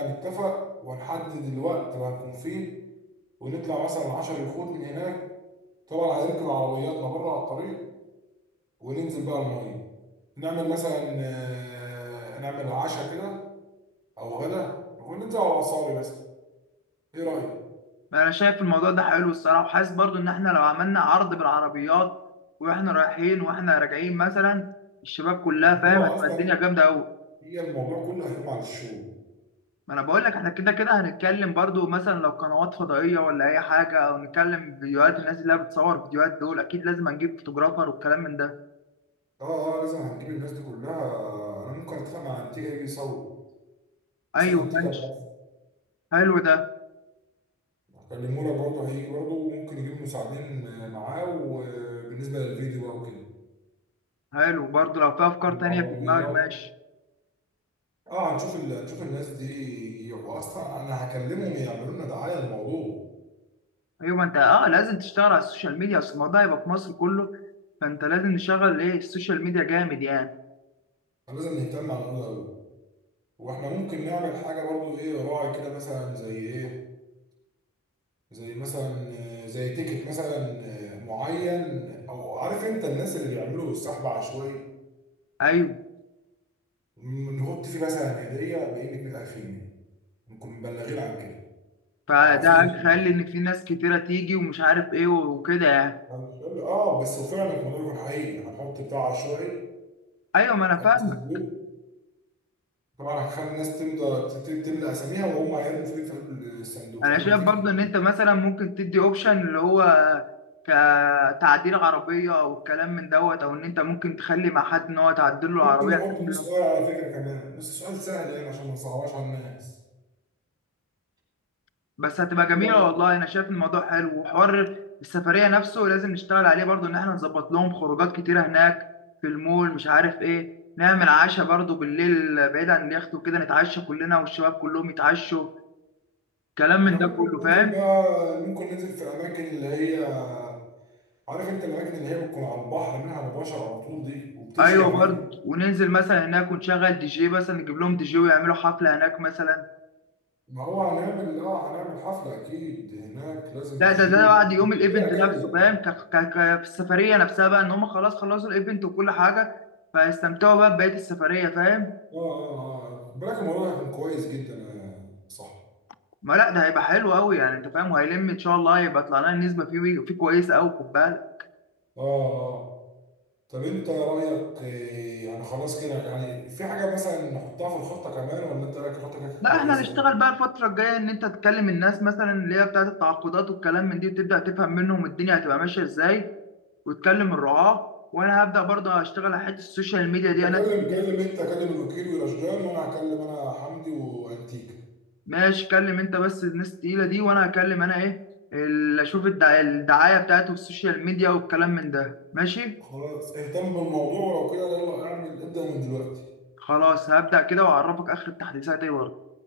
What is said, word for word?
نتفق ونحدد الوقت اللي هنكون فيه ونطلع مثلا عشر يخوت من هناك. طبعا هنركن عربياتنا بره على الطريق وننزل بقى الميه، نعمل مثلا نعمل عشاء كده او غدا وننزل على العصاري بس. ايه رايك؟ انا شايف الموضوع ده حلو الصراحه، وحاسس برضو ان احنا لو عملنا عرض بالعربيات واحنا رايحين واحنا راجعين مثلا الشباب كلها فاهم هو هتبقى اصلا الدنيا جامده قوي. هي الموضوع كله هيقوم على الشو. ما انا بقول لك احنا كده كده هنتكلم برضو مثلا لو قنوات فضائيه ولا اي حاجه، او نتكلم فيديوهات الناس اللي هي بتصور فيديوهات دول، اكيد لازم هنجيب فوتوغرافر والكلام من ده. اه اه لازم هنجيب الناس دي كلها. انا ممكن اتفق مع انتيجا يجي يصور، مثلا ايوه انتيجا ماشي، بس. حلو ده. كلمونا برضه هيجي برضه، وممكن يجيب مساعدين معاه، وبالنسبه للفيديو بقى وكده حلو برضو لو في افكار تانية في دماغك العربيات. ماشي. اه هنشوف ال... هنشوف الناس دي، واصلا انا هكلمهم يعملوا لنا دعايه للموضوع. ايوه ما انت اه لازم تشتغل على السوشيال ميديا، اصل الموضوع هيبقى في مصر كله، فانت لازم نشغل ايه السوشيال ميديا جامد يعني. لازم نهتم على الموضوع قوي. واحنا ممكن نعمل حاجه برضه ايه راعي كده، مثلا زي ايه، زي مثلا آه، زي تيكت مثلا آه، معين. او عارف انت الناس اللي بيعملوا السحب عشوائي، ايوه نحط فيه مثلا هديه بقيمه مية ألف جنيه، نكون مبلغين عن كده فده وعارفين ان هيخلي ان في ناس كتيرة تيجي ومش عارف ايه وكده يعني. اه بس وفعلا الموضوع يكون حقيقي. هنحط بتاع عشوائي ايوه ما انا خمسة فاهمك. مليون طبعا هنخلي الناس تمضى تملى اساميها، وهم هيرموا فلوس في قلب الصندوق انا شايف برضه ان انت مثلا ممكن تدي اوبشن اللي هو كتعديل عربية او الكلام من دوت، او ان انت ممكن تخلي مع حد ان هو تعدل له ممكن العربية نحط نص كاملة. سؤال على فكره كمان، بس سؤال سهل يعني عشان ما نصعبهاش على الناس. بس هتبقى ايه جميلة رايك؟ والله، انا شايف الموضوع حلو، وحوار السفرية نفسه لازم نشتغل عليه برضه، ان احنا نظبط لهم خروجات كتيرة هناك في المول مش عارف ايه، نعمل عشاء برضه بالليل بعيد عن اليخت وكده، نتعشى كلنا والشباب كلهم يتعشوا، كلام من احنا ده ممكن كله ننزل فاهم. بقى، ممكن ننزل في الاماكن اللي هي، عارف انت الاماكن اللي هي بتكون على البحر منها مباشر على طول دي وبتشرب ايوه برضه، منها. وننزل مثلا هناك ونشغل دي جي مثلا، نجيب لهم دي جي ويعملوا حفلة هناك مثلا. ما هو هنعمل اه هنعمل حفله اكيد هناك، لازم لا دي ده ده جي بعد يوم الايفنت فرقه نفسه كامله. فاهم، ك- ك- ك- في السفريه نفسها بقى ان هم خلاص خلصوا الايفنت وكل حاجه، فيستمتعوا بقى ببقيه السفريه فاهم. اه اه اه بالك الموضوع هيكون كويس جدا يا صح. ما لا ده هيبقى حلو قوي يعني انت فاهم، وهيلم ان شاء الله يبقى طلع لنا النسبه فيه فيه كويسه قوي خد بالك. اه اه طب انت رايك إيه يعني؟ خلاص كده يعني، في حاجه مثلا نحطها في الخطه كمان، ولا انت رايك الخطه كده لا احنا كويسه؟ هنشتغل بقى الفتره الجايه ان انت تكلم الناس مثلا اللي هي بتاعت التعاقدات والكلام من دي، وتبدا تفهم منهم الدنيا هتبقى ماشيه ازاي، وتكلم الرعاه، وانا هبدا برضه اشتغل على حته السوشيال ميديا دي انت انا. كلم كلم انت كلم الوكيل ورشدان، وانا هكلم انا حمدي وانتيكا. ماشي كلم انت بس الناس التقيلة دي، وانا هكلم انا ايه اللي اشوف الدع... الدعاية بتاعته في السوشيال ميديا والكلام من ده ماشي. خلاص اهتم بالموضوع، ولو كده يلا اعمل ابدا من دلوقتي. خلاص هبدأ كده واعرفك اخر التحديثات ايه برضه.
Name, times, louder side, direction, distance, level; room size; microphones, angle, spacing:
voice 1, 0.0-2.7 3.4-5.2 5.9-7.8 8.8-9.8 10.4-13.4 14.2-16.1 17.1-17.5 25.6-26.4 27.4-29.1 39.4-43.2 44.4-45.1 47.9-53.2 55.5-56.4 58.1-63.0 71.3-72.5 73.4-76.8 78.3-84.6 87.0-89.6 90.3-91.4 92.2-92.9 96.1-99.6 100.8-101.4 103.0-107.5 115.6-119.7 122.5-122.7 136.8-140.6 141.3-145.1 150.5-154.3 154.9-155.5 162.1-165.5 172.0-172.7 173.5-179.9 190.3-194.7 202.9-206.2, right 1 dB, 20° right, 4.6 m, -30 dB
voice 2, 18.1-22.1 22.6-24.7 25.0-27.1 29.9-38.5 44.3-44.9 46.1-46.7 54.3-56.6 64.0-67.3 67.8-70.3 85.4-85.8 92.1-96.0 100.3-101.2 107.0-110.3 110.7-116.3 122.0-124.8 125.1-128.8 129.2-130.5 130.8-135.5 136.6-137.7 144.6-149.6 153.8-159.5 159.9-161.9 166.2-171.2 179.4-186.3 186.9-187.9 188.1-191.0 195.3-198.2 198.5-202.8 206.6-209.1, left 5 dB, 65° left, 0.6 m, -21 dB
21.0 x 8.2 x 5.6 m
head